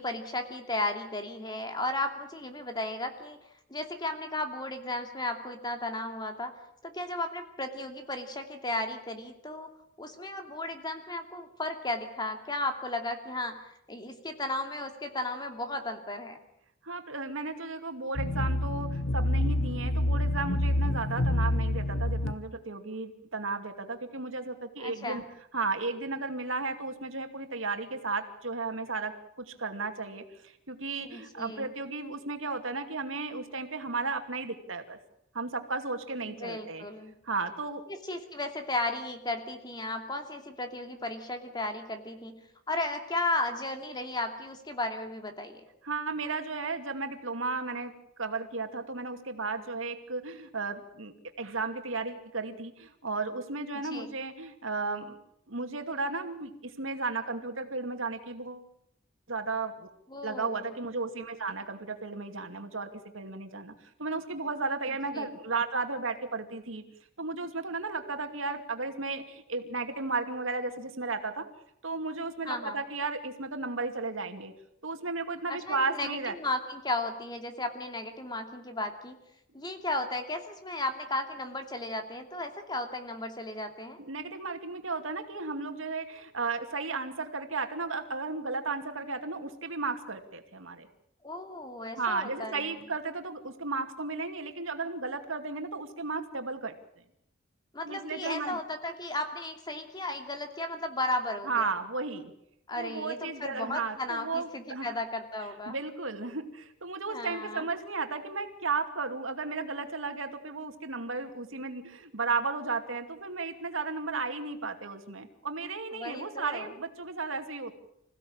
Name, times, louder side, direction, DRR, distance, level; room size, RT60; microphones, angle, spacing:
voice 1, 0.0-3.4 3.7-6.5 6.8-9.7 10.0-16.4 24.8-25.2 31.0-31.7 36.2-37.1 38.0-42.4 42.7-45.6 53.8-54.1 60.1-60.7 65.1-65.3 72.5-72.8 75.5-79.2 79.5-84.0 91.2-92.8 97.7-101.7 102.7-105.8 107.1-107.6 115.9-116.7, left 2 dB, 20° left, 6 dB, 2.7 m, -35 dB
voice 2, 16.8-25.2 25.5-35.0 35.3-36.9 37.2-37.8 45.8-47.9 48.2-55.2 55.5-58.6 59.3-59.9 60.2-62.9 63.1-63.7 64.0-66.8 67.2-71.5 71.8-74.5 74.8-76.3 84.0-90.9 92.0-96.7 97.8-98.6 101.4-102.3 102.8-104.9 105.7-117.7, right 3 dB, 85° right, 7 dB, 2.6 m, -34 dB
sound 1, 18.2-22.4, left 1 dB, 80° left, 1.1 m, -27 dB
26.5 x 16.0 x 8.9 m, 0.78 s
head